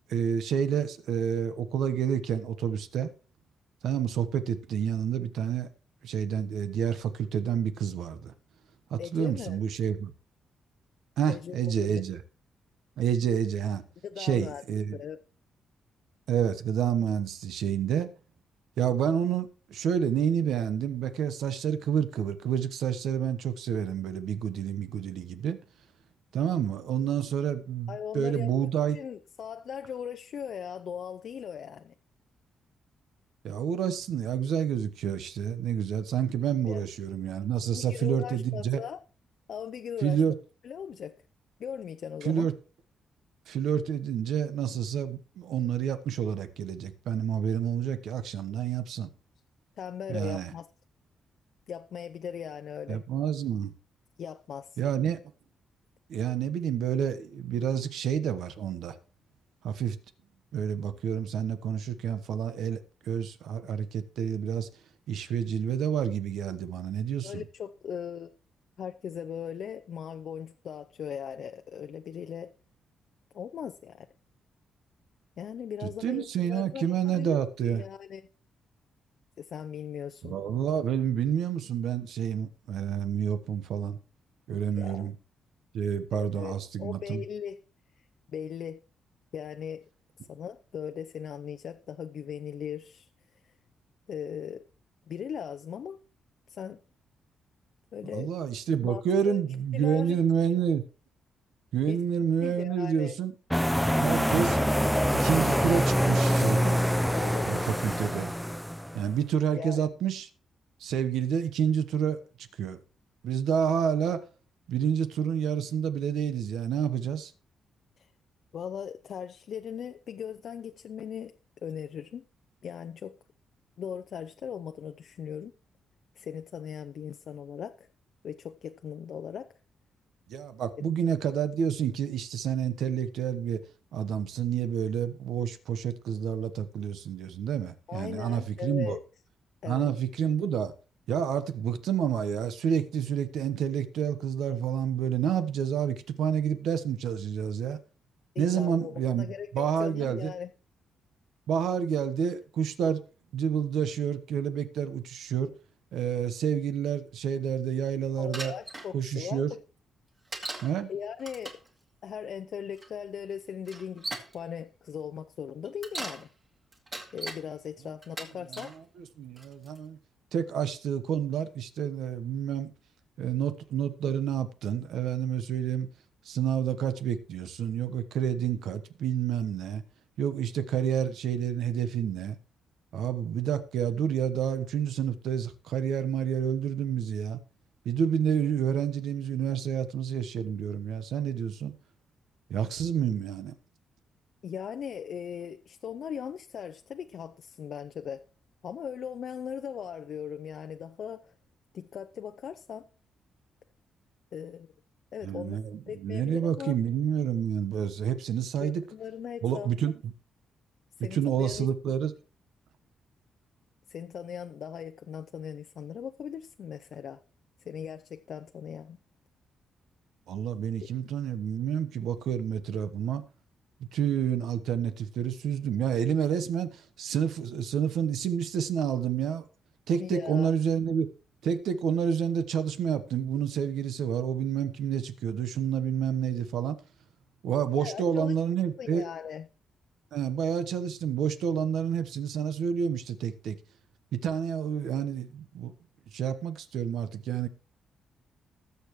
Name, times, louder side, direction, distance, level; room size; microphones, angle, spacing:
voice 1, 0.1-3.1 3.8-5.7 6.0-8.3 8.9-10.1 11.2-12.2 13.0-13.8 14.2-15.0 16.3-18.1 18.8-25.6 26.3-29.0 33.4-38.8 40.0-40.3 42.2-42.5 43.5-49.1 50.1-50.5 52.9-53.7 54.8-55.2 56.1-59.0 59.6-60.0 60.5-62.8 63.0-64.7 65.1-67.4 75.8-77.8 80.2-84.0 84.5-85.1 85.7-87.2 98.1-100.8 101.7-103.3 104.0-104.6 105.1-106.8 107.4-108.3 108.9-110.3 110.8-112.8 113.2-114.2 114.7-117.3 130.3-133.6 133.9-139.0 139.7-140.7 141.1-147.8 148.4-149.3 149.5-150.3 151.5-153.0 153.3-155.5 155.9-158.5 158.9-159.5 160.6-160.9 168.6-168.7 169.2-170.0 170.3-172.7 173.2-175.9 176.2-179.8 180.2-182.4 182.9-187.4 187.8-191.7 192.5-193.5 205.2-208.8 209.4-210.1 211.0-212.1 220.3-223.2 223.9-229.4 229.9-231.1 231.4-236.8 237.4-239.0 240.1-243.6 244.1-245.7 246.1-247.5, right 8 dB, 80° right, 1.1 m, -29 dB
voice 2, 9.0-9.6 11.3-12.0 14.0-14.7 14.9-15.2 27.9-28.5 28.9-31.9 36.7-36.8 37.7-39.0 39.5-40.2 40.6-41.2 41.6-42.5 49.8-50.7 51.7-53.0 54.2-54.8 67.2-68.3 68.8-72.5 73.3-74.1 75.4-77.4 77.6-78.3 79.4-80.4 84.7-85.1 86.1-87.6 88.3-88.8 89.3-89.8 90.3-93.1 94.1-94.6 95.1-96.0 96.5-96.8 97.9-98.3 98.8-99.4 99.7-100.2 101.9-102.0 102.4-103.2 107.0-107.5 109.5-109.9 118.0-118.1 118.5-121.3 121.6-122.2 122.6-123.1 123.8-125.5 126.2-127.9 128.2-129.5 130.8-130.9 137.9-139.0 139.6-140.0 148.3-150.5 158.2-159.6 160.9-161.6 162.0-166.3 167.1-168.7 194.4-198.2 198.6-201.3 201.7-202.9 204.3-204.7 205.1-205.6 205.9-206.8 208.6-209.7 211.0-211.7 213.9-217.2 217.7-219.0 220.8-220.9 230.0-230.5 237.7-238.3 238.8-239.5, left 8 dB, 60° left, 0.5 m, -39 dB
sound 1, 103.5-109.0, equal, ahead, 0.6 m, -25 dB
Bicycle, 158.3-158.9 160.3-160.7 161.2-161.7 162.8-162.9 163.7-164.3 165.6-166.2 166.7-167.4 168.0-168.8 169.4-169.8, right 2 dB, 25° right, 2.3 m, -38 dB
20.0 x 7.0 x 3.1 m
cardioid pair, 115°, 0 cm